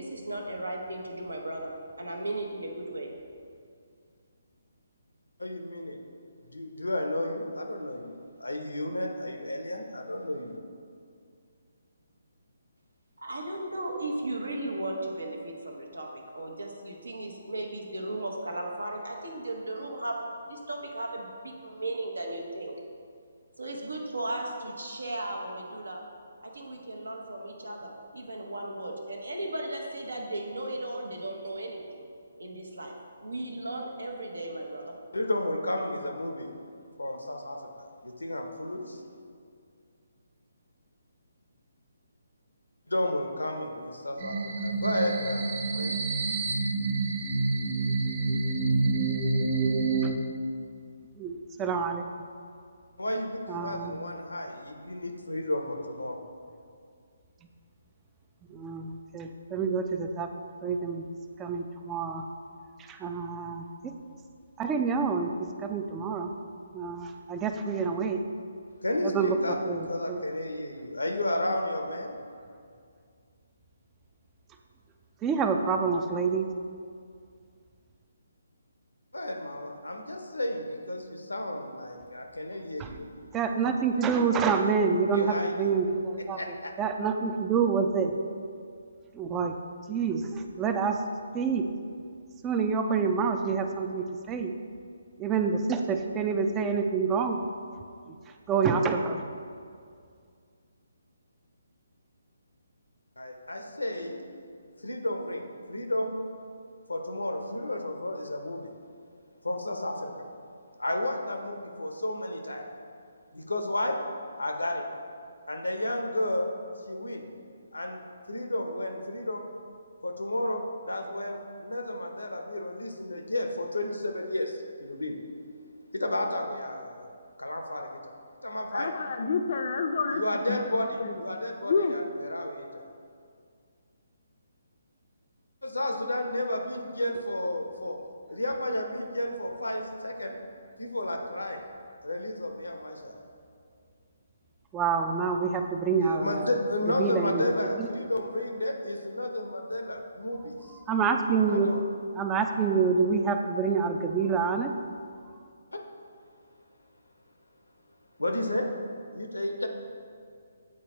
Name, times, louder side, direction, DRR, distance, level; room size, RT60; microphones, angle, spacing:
voice 1, 0.0-3.1 13.2-22.8 23.6-26.0 26.4-32.0 32.4-33.0 33.2-34.9, right 1 dB, 80° right, 1 dB, 1.0 m, -36 dB
voice 2, 5.4-6.0 6.5-10.6 35.1-36.5 37.0-37.7 38.0-39.0 42.9-46.0 53.0-56.2 68.8-72.1 79.1-83.1 83.6-83.7 85.1-85.7 86.2-86.7 103.2-104.2 104.8-106.2 106.9-108.7 109.4-110.3 110.8-112.7 113.3-114.0 114.4-114.9 115.5-116.5 116.9-117.3 117.7-119.5 120.0-125.2 125.9-127.1 127.4-128.1 128.4-128.9 130.1-132.9 135.6-138.0 138.3-140.4 140.8-141.6 142.0-143.2 146.0-150.7 151.5-151.8 155.7-155.8 158.2-158.7 159.1-159.7, left 1 dB, 85° left, 3 dB, 0.8 m, -32 dB
sound 1, 44.2-50.1, right 3 dB, 50° right, 1.4 m, -28 dB
voice 3, 51.2-52.0 53.5-53.9 58.5-60.3 60.6-61.0 61.4-62.2 62.9-63.9 64.6-66.3 66.7-68.2 69.0-69.4 69.6-70.2 75.2-76.5 82.8-82.9 83.3-86.4 86.8-88.1 89.1-89.5 89.9-91.0 91.3-91.7 92.4-94.5 95.2-97.4 98.5-99.2 144.7-146.5 147.0-147.5 147.8-147.9 150.9-151.8 152.1-154.7, right 5 dB, 15° right, 5 dB, 0.4 m, -27 dB
voice 4, 128.7-131.2 131.6-132.0, left 4 dB, 55° left, 7 dB, 0.5 m, -29 dB
8.6 x 4.2 x 3.0 m, 2.2 s
figure-of-eight pair, 140°, 0 cm